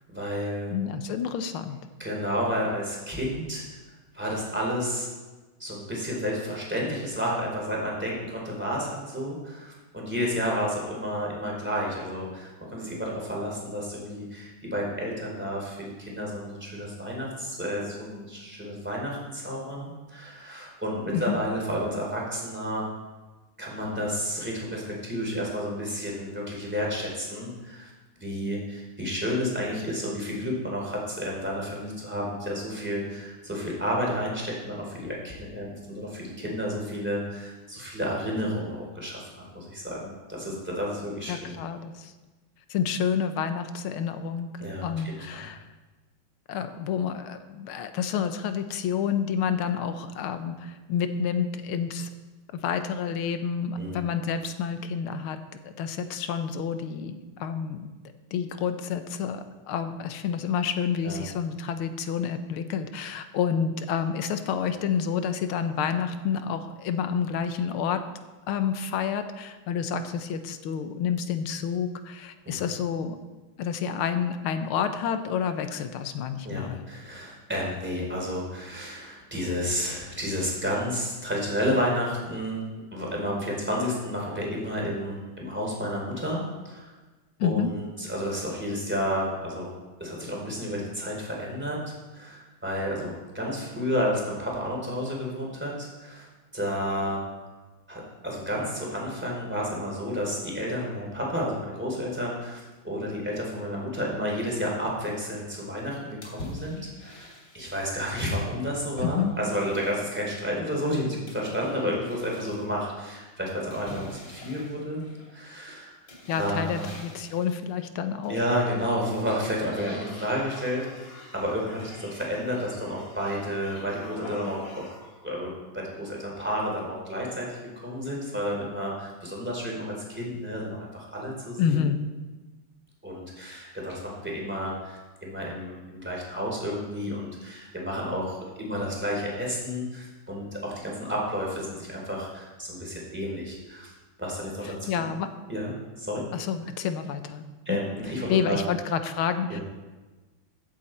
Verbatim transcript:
Weil Ja, ist interessant. genau, weil als Kind war das alles so 'n bisschen selbstverständlich. Es war halt einfach, seit man denken konnte, war's halt so. Und jedes Jahr war es auch immer immer gleich. Also, man konnte sich immer darauf verlassen, dass irgendwie die beiden Eltern da für die Kinder so 'n schönes Weihnachts äh, so 'n schönes Weihnachten zaubern. Und Mhm. mittlerweile, vor allem als Erwachsener, kann man das retroperspektivisch erst mal so 'n bisschen wirklich wertschätzen, wie wie schön es eigentlich ist und wie viel Glück man auch hat, ähm, da 'ne Familie zu haben, die da so viel so viel Arbeit reinsteckt und dann auch für die äh, Ki ähm, und auch für die Kinder so viele so viele Erinnerungen auch geschaffen hat, muss ich sagen. Das ist da das ist wirklich Ja schön. klar, das sind schöne Weihnachtserinnerungen, Ja, auf ähm, jeden Fall. äh, wo ma äh, das ist so 'ne Tradition, die man dann auch, ähm, mitnimmt ins weitere Leben, wenn Mhm. man selbst mal Kinder hat. Das setzt schon so die, ähm die Grundsätze. Ähm, ich finde das immer schön, wie sich Ja. so 'ne Tradition entwickelt. Und, ähm, ist das bei euch denn so, dass ihr dann Weihnachten auch immer am gleichen Ort, ähm, feiert? Weil du sagtest jetzt, du nimmst den Zug. Ist das Mhm. so, dass ihr einen einen Ort habt oder wechselt das Ja. manchmal? Ähm, ne, also dieses dieses ganz traditionelle Weihnachten, w immer am vierundzwanzigsten machen wir immer im im Haus meiner Mutter. Mhm. Und also, das ist auch jedes Jahr also, es hat sich auch 'n bisschen über die Zeit verändert, weil also, ganz früher, als mein Papa auch noch zu Hause gewohnt hat, da hat also, ganz zu Anfang war's immer so, dass die Eltern von meinem Papa, also, meine Großeltern oder die Eltern von meiner Mutter immer jedes Jahr abwechselnd zu Weihnachten gekommen sind. Ich weiß gar nicht, warum das so war. Mhm. Also, da gab's jetzt keinen Streit oder so, die haben sich gut verstanden, aber irgendwie wurde es einfach so gemacht. Vielleicht, weil's am Anfang 'n bisschen viel wurde. Ja, Teil der Ah. Tradition vielleicht dann auch. Ja, genau, so war vielleicht auch gar nicht in Frage gestellt. Aber irgendwie hat sich das dann verändert, dass dann auch beide beide Großeltern auch auch, äh beide Großelternpaare dann auch gleichzeitig gekommen sind. Das war dann immer besonders schön, auch als Kind, ne, dann auch einfach alle zu sehen. Mhm. Und genau, das machen wir immer immer im im gleichen Haus irgendwie und wir machen auch immer das gleiche Essen und auch die ganzen Abläufe sind sich einfach so 'n bisschen ähnlich. Was dann jetzt noch dazu Ja, ma ja, sorry? ach so, erzähl mal weiter. Ähm, ne, ich wollte nur Ne, weil ich sagen wollte grad fragen ja.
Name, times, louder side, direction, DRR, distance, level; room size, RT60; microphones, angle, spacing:
voice 1, 0.1-0.7 2.0-3.6 4.1-5.1 5.6-22.8 23.6-27.9 28.2-41.5 44.6-45.4 53.8-54.0 61.0-61.2 72.4-72.6 76.4-82.6 82.9-86.9 87.4-89.7 90.0-96.3 96.5-97.2 97.9-115.0 115.3-115.9 116.4-116.9 118.3-124.8 125.2-131.9 133.0-143.9 144.2-145.0 145.5-145.7 146.0-146.2 147.6-148.7 149.5-149.6, equal, 5° right, -3 dB, 2.8 m, -31 dB
voice 2, 0.7-1.8 21.1-21.4 41.3-42.1 42.7-44.5 44.8-45.6 46.5-52.1 52.5-55.4 55.6-57.9 58.3-68.0 68.5-73.2 73.6-76.8 87.4-87.7 109.0-109.4 116.3-118.4 131.6-132.0 144.9-145.3 146.3-147.8 148.3-149.6, left 7 dB, 85° left, 9 dB, 1.6 m, -29 dB
sound 1, 106.2-108.0 109.0-110.3 111.3-112.6 113.7-115.4 116.1-117.6 118.2-118.9 119.2-125.2, left 1 dB, 60° left, 3.5 m, -44 dB
15.0 x 7.6 x 4.3 m, 1.2 s
omnidirectional pair, 2.3 m